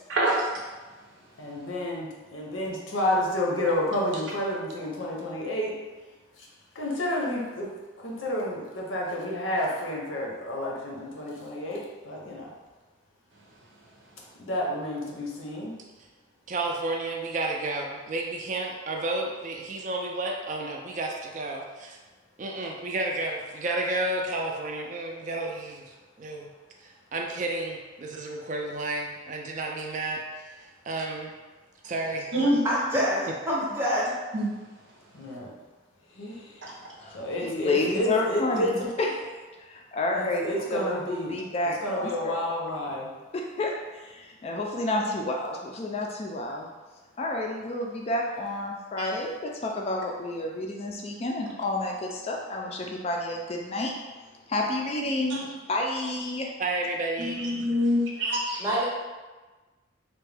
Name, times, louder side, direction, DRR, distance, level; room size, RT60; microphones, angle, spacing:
voice 1, 0.1-0.6 32.3-32.6 34.3-34.5 36.6-36.7 49.0-49.1 55.3-55.4 57.2-58.4, equal, 70° right, -2 dB, 0.7 m, -25 dB
voice 2, 1.4-5.7 6.8-7.7 8.0-12.5 14.5-15.7 35.1-35.5 36.2-36.3 37.1-38.9 40.1-41.4 41.8-43.1, left 1 dB, 90° left, -2 dB, 0.7 m, -30 dB
voice 3, 16.5-22.0 22.4-26.5 26.8-31.3 31.8-32.3 56.6-57.3, right 2 dB, 40° right, 1 dB, 0.4 m, -31 dB
voice 4, 32.6-34.1 58.6-58.9, equal, 10° right, -6 dB, 0.7 m, -26 dB
voice 5, 37.0-39.3 39.6-42.4 43.3-46.7 47.2-54.0 54.5-56.5, left 2 dB, 30° left, 0 dB, 0.3 m, -30 dB
3.4 x 2.2 x 3.3 m, 1.3 s
head